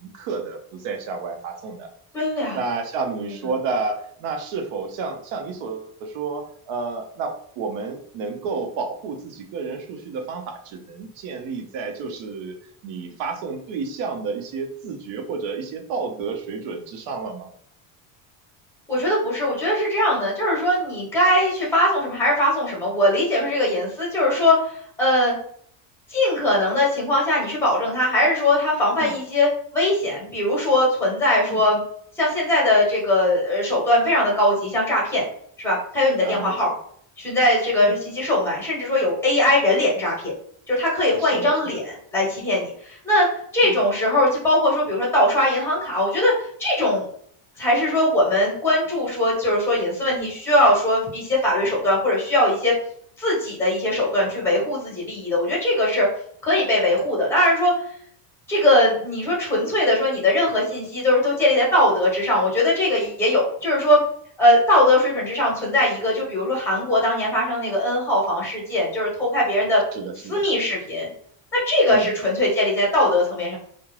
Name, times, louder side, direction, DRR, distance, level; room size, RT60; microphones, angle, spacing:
voice 1, 0.0-1.9 2.5-12.6 12.8-17.5 29.0-29.1 31.5-31.6 36.2-36.7 37.8-37.9 41.2-41.5 43.6-43.8 69.9-70.4 71.9-72.1, right 4 dB, 65° right, 5 dB, 0.7 m, -30 dB
voice 2, 2.1-2.6 18.9-25.4 26.1-31.8 32.1-35.2 35.6-36.7 37.2-40.3 40.7-43.3 43.5-47.0 47.6-52.7 53.2-56.1 56.4-57.7 58.5-64.0 64.4-69.8 70.3-71.1 71.5-73.6, left 1 dB, 5° left, -4 dB, 1.1 m, -20 dB
2.2 x 2.1 x 3.1 m, 0.63 s
supercardioid pair, 110°, 47 cm